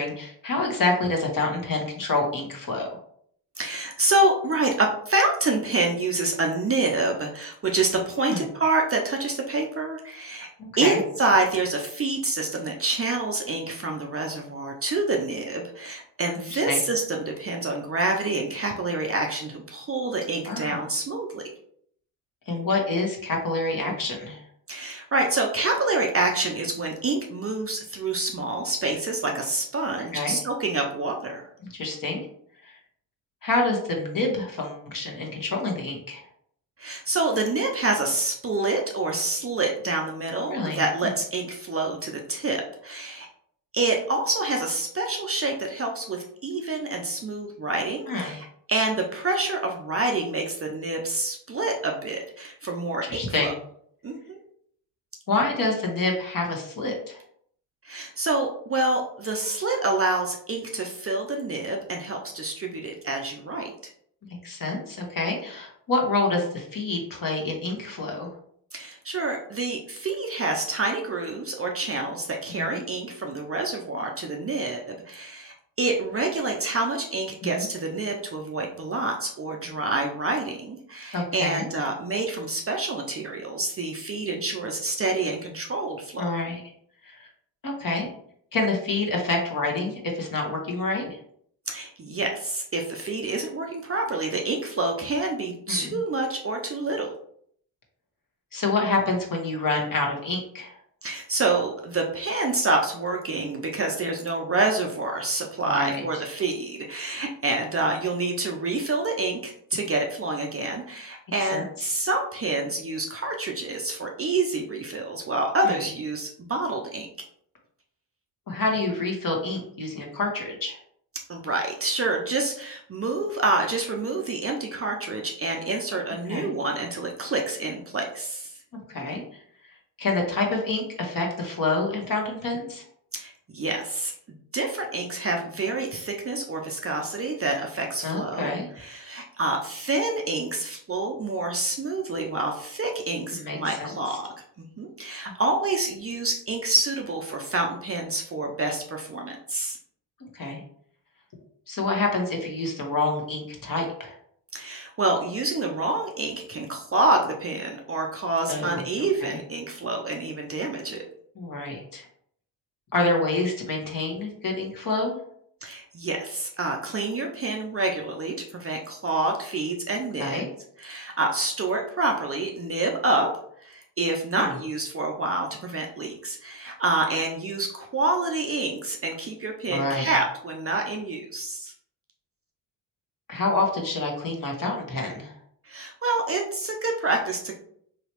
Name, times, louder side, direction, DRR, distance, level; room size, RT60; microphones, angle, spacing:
voice 1, 0.0-2.9 8.2-8.5 10.6-11.0 16.5-16.8 20.4-20.8 22.5-24.4 30.1-30.4 31.7-32.3 32.6-32.8 33.4-36.2 40.4-40.8 48.1-48.4 53.1-53.5 55.3-57.2 64.4-68.3 72.6-72.9 77.4-77.7 81.1-81.7 86.2-86.6 87.0-87.3 87.6-88.1 88.5-91.2 95.7-96.0 98.5-100.8 105.6-106.0 111.4-111.9 115.6-115.8 118.5-120.8 126.2-126.5 128.9-129.2 130.0-132.8 138.0-138.7 143.3-143.9 150.3-150.6 151.7-154.1 158.5-158.8 159.2-159.4 161.4-162.1 162.9-165.2 170.2-170.5 174.4-174.5 179.7-180.1 183.3-185.3, left 3 dB, 40° left, 1 dB, 1.2 m, -27 dB
voice 2, 3.6-10.5 10.8-21.4 24.7-31.5 36.8-43.3 43.7-53.5 54.0-54.4 57.8-63.7 68.7-86.2 91.7-97.1 101.0-117.1 121.3-128.5 133.1-144.2 144.6-149.8 154.5-161.0 165.6-170.5 170.8-173.3 173.6-181.7 185.6-187.5, right 2 dB, 30° right, 2 dB, 0.6 m, -27 dB
3.1 x 2.9 x 3.0 m, 0.64 s
hypercardioid pair, 45°, 50 cm